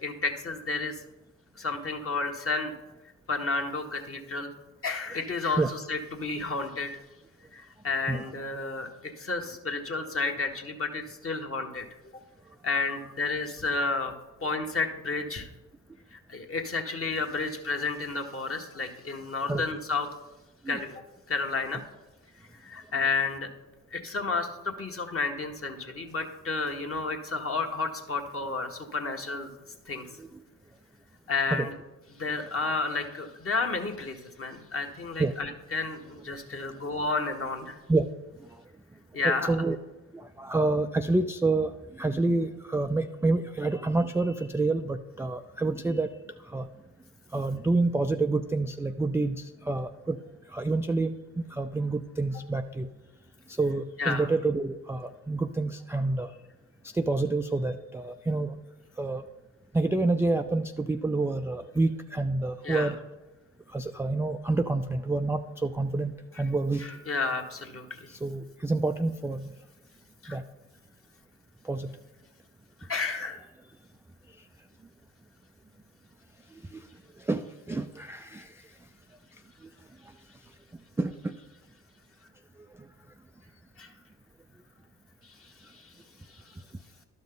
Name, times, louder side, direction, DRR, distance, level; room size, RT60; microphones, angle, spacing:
voice 1, 0.0-1.0 1.6-2.7 3.3-4.5 4.8-6.9 7.5-8.9 9.2-11.9 12.6-14.1 14.4-15.5 16.1-20.1 20.7-21.0 21.3-21.8 22.6-23.5 23.9-29.5 29.9-30.1 31.3-31.8 32.1-37.8 39.1-39.7 54.0-54.3 62.6-62.9 66.8-68.1 70.2-70.4 72.8-73.4 83.8-83.9 85.2-85.9 86.3-86.5, left 4 dB, 35° left, 3 dB, 1.4 m, -31 dB
voice 2, 39.2-39.8 40.1-46.1 46.4-46.7 47.3-50.2 50.5-52.9 53.5-56.4 56.9-58.5 59.0-59.2 59.7-63.0 63.7-66.9 68.1-69.5 70.3-70.4 71.6-71.9 76.5-76.9 77.2-78.6 79.6-79.7 81.0-81.3 82.8-82.9, right 2 dB, 5° right, 7 dB, 0.3 m, -28 dB
12.0 x 5.3 x 3.9 m, 1.1 s
hypercardioid pair, 50°, 37 cm